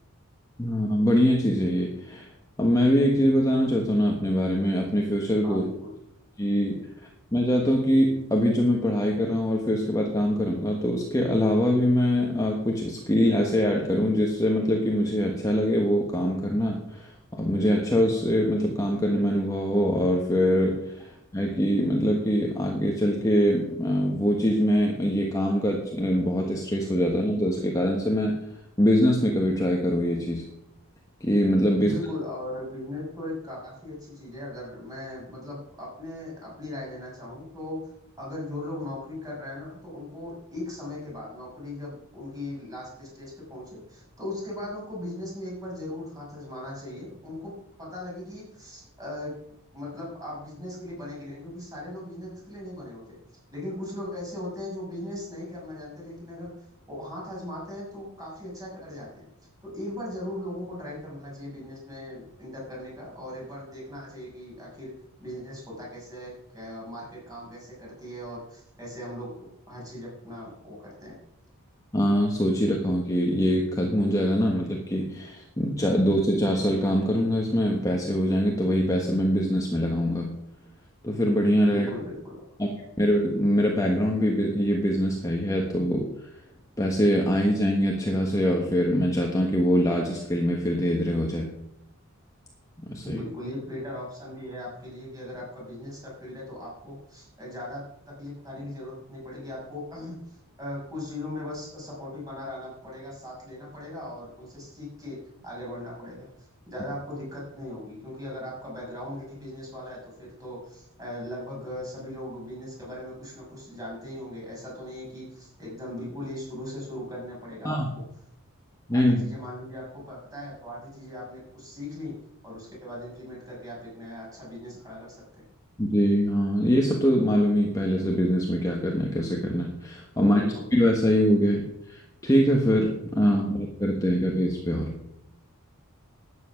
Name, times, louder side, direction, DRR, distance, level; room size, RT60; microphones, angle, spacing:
voice 1, 0.6-2.3 2.6-5.6 6.4-6.8 7.3-28.4 28.8-30.4 31.2-31.9 71.9-80.3 81.0-81.9 82.6-82.7 83.0-86.1 86.8-91.5 92.9-93.2 117.6-117.9 118.9-119.3 125.8-130.4 130.7-134.9, equal, 15° left, 0 dB, 1.3 m, -23 dB
voice 2, 5.4-5.9 31.8-37.8 38.2-49.4 49.7-59.3 59.6-64.9 65.2-71.2 81.7-82.4 93.0-105.2 105.4-106.3 106.7-118.0 118.9-122.2 122.4-125.5 130.2-130.6 133.2-133.4, left 1 dB, 15° right, -4 dB, 6.2 m, -38 dB
12.5 x 8.7 x 5.9 m, 0.80 s
head